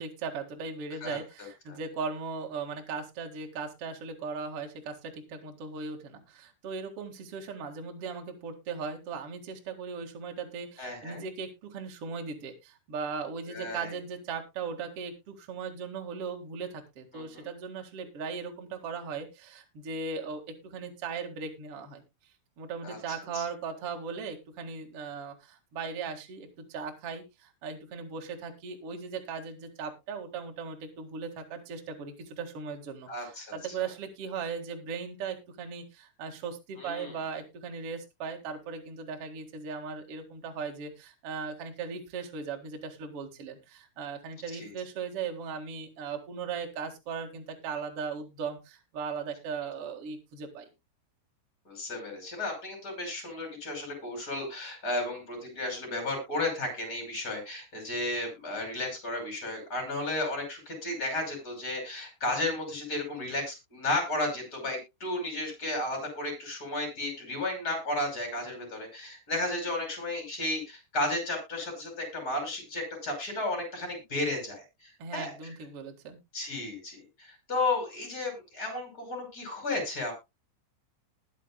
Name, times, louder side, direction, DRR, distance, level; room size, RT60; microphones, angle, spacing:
voice 1, 0.0-22.0 22.6-50.7 75.0-76.2, right 5 dB, 70° right, 3 dB, 1.4 m, -38 dB
voice 2, 10.8-11.2 13.5-13.9 17.1-17.5 22.8-23.0 23.3-23.4 33.1-33.6 36.8-37.1 44.6-44.7 51.7-75.3 76.3-80.2, left 2 dB, 20° left, 4 dB, 5.5 m, -33 dB
20.5 x 7.4 x 2.2 m, 0.23 s
omnidirectional pair, 5.8 m